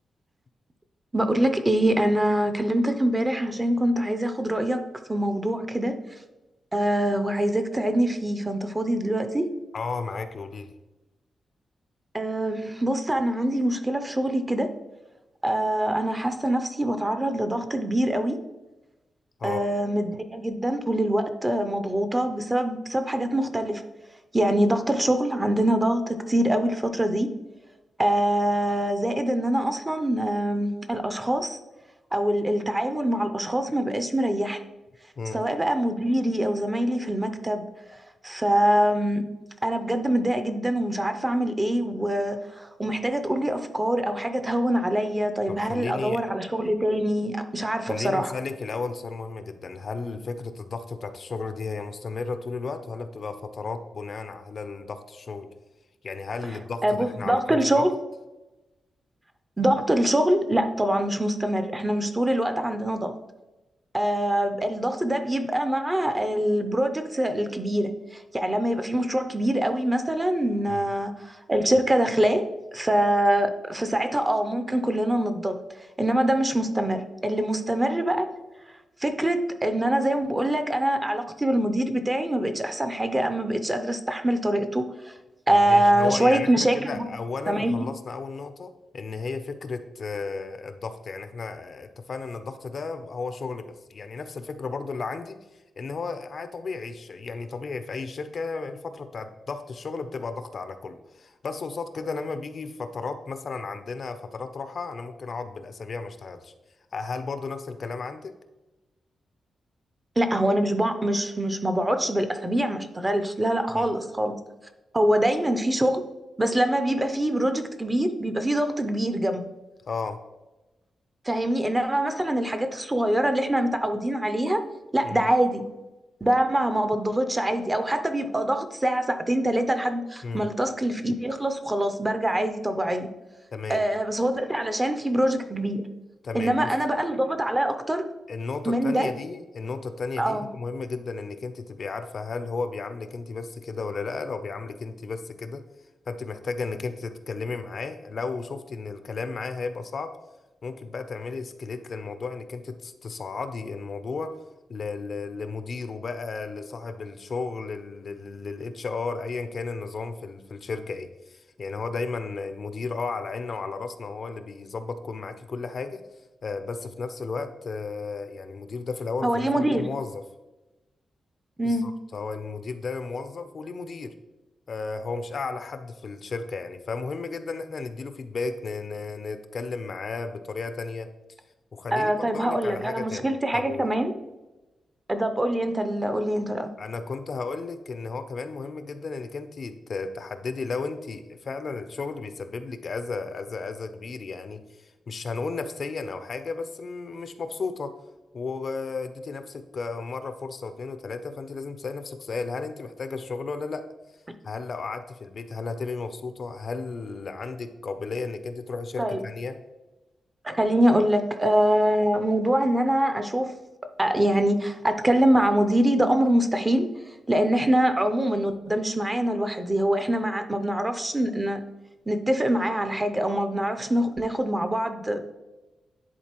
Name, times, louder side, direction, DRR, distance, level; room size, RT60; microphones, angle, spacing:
voice 1, 1.1-4.8 5.1-6.0 6.7-9.5 12.1-14.7 15.4-18.4 19.4-23.8 24.3-27.3 28.0-31.6 32.1-34.6 35.3-39.3 39.6-48.3 56.8-57.9 59.6-63.2 63.9-75.6 76.0-78.3 79.0-85.1 85.5-87.0 87.5-87.9 110.2-114.4 114.9-116.0 116.4-119.5 121.3-124.6 124.9-125.7 126.2-133.1 133.7-135.8 136.3-138.0 138.7-139.1 140.2-140.5 169.2-169.9 171.6-171.9 181.9-184.1 185.1-186.7 209.0-209.2 210.4-213.5 214.0-216.9 217.3-221.6 222.1-225.2, right 1 dB, 15° right, 8 dB, 0.5 m, -24 dB
voice 2, 9.7-10.7 19.4-19.6 35.2-35.4 45.5-46.2 47.9-55.5 56.0-57.9 70.7-70.8 85.5-95.4 95.8-106.5 106.9-108.3 113.8-113.9 119.9-120.2 125.0-125.3 130.2-130.5 133.5-133.9 136.2-136.8 138.3-145.6 146.1-150.1 150.6-154.3 154.7-166.0 166.4-170.2 171.6-174.1 174.7-181.1 181.7-183.8 186.8-197.9 198.3-203.8 204.4-209.5, left 4 dB, 45° left, 9 dB, 0.4 m, -34 dB
10.0 x 4.0 x 2.9 m, 1.1 s
wide cardioid pair, 140°, 0 cm